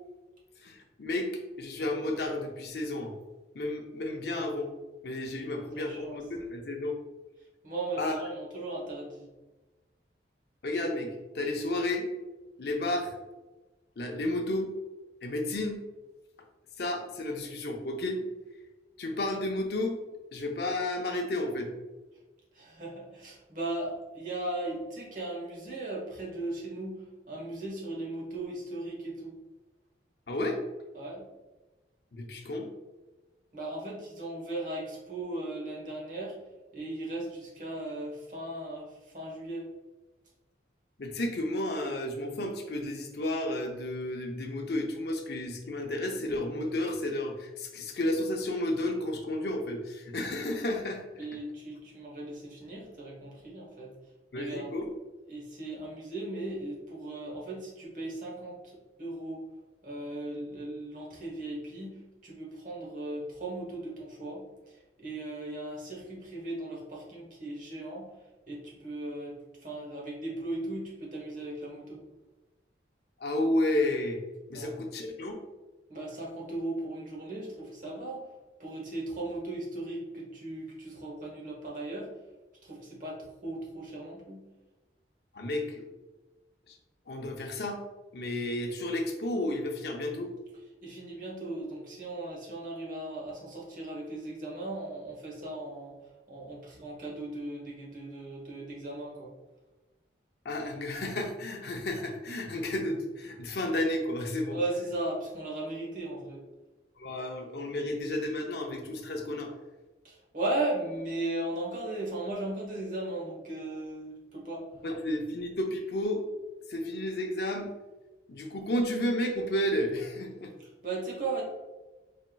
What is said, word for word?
Mec, je suis un motard depuis seize ans, hein. Même, même bien avant. Mais j'ai eu ma première chance à seize ans. Moi, mes parents Ah, m'ont toujours interdit. regarde, mec, t'as les soirées, les bars, la- les motos et médecine. Ça, c'est notre discussion, ok? Tu me parles de moto, je vais pas m'arrêter en fait. Bah, il y a, tu sais qu'il y a un musée euh, près de chez nous, un musée sur les motos historiques et tout. Ah ouais? Ouais. Depuis quand? Bah, en fait, ils ont ouvert à Expo euh, l'année dernière et ils restent jusqu'à euh, fin, fin juillet. Mais tu sais que moi, euh, je m'en fous un petit peu des histoires euh, de, de- des motos et tout. Moi, ce, que, ce qui m'intéresse, c'est leur moteur, c'est leur, ce, que ce que la sensation me donne quand je conduis en fait. Et tu, tu m'aurais laissé finir, t'aurais compris en fait. Et, Vas-y, en- go. et c'est un musée, mais pour, euh, en fait, si tu payes cinquante euros euh, l'entrée V I P, tu peux prendre euh, trois motos de ton choix. Et euh, il y a un circuit privé dans leur parking qui est géant. Et tu peux, euh, enfin, avec des plots et tout, et tu peux t'amuser avec la moto. Ah ouais, mais ça Ouais. coûte cher, non? Bah, cinquante euros pour une journée, je trouve que ça va. Pour ces trois motos historiques que tu, que tu seras pas nulle part ailleurs, je trouve que c'est pas trop trop cher non plus. Ah mec, on doit faire ça. Mais il y a toujours l'expo, il va finir bientôt. Il finit bientôt, donc si on, si on arrive à, à s'en sortir avec les examens, on, on fait ça en, en, en pr- en cadeau de, de, de- de- de- d'examen, quoi. Ah, un, ga- un cadeau de, de fin d'année, quoi, c'est bon. Ouais, c'est ça, parce qu'on l'aura mérité en vrai. Ouais, on, on le mérite déjà dès maintenant avec tout le stress qu'on a. Ouais, mais on a encore des, enfin moi j'ai encore des examens, donc euh, je peux pas. En fait, c'est finito pipo, c'est fini les examens. Du coup, quand tu veux, mec, on peut aller. Bah tu sais quoi,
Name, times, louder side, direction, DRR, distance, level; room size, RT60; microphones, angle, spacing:
voice 1, 0.6-1.3 1.6-3.2 3.5-4.7 5.0-6.9 8.0-8.2 10.6-12.1 12.6-13.1 14.0-14.7 15.2-15.8 16.8-18.2 19.0-19.9 20.3-21.7 30.3-30.6 32.1-32.7 41.0-51.0 54.3-54.9 73.2-74.2 74.5-75.4 85.3-85.9 86.7-86.8 87.1-87.8 88.1-90.3 100.4-104.6 107.0-109.5 114.8-116.2 116.7-117.7 118.3-120.5, left 1 dB, 60° left, 2 dB, 0.6 m, -32 dB
voice 2, 5.5-6.2 7.6-9.3 22.5-29.4 30.9-31.3 33.5-36.4 36.7-39.7 51.2-53.9 54.3-54.7 55.3-59.4 59.8-64.5 65.0-68.1 68.5-72.0 74.5-74.7 75.9-78.2 78.6-82.1 82.6-84.5 90.8-96.0 96.3-99.3 104.5-106.4 110.0-114.7 120.6-121.4, right 2 dB, 45° right, -3 dB, 1.0 m, -37 dB
4.2 x 3.6 x 2.2 m, 1.1 s
head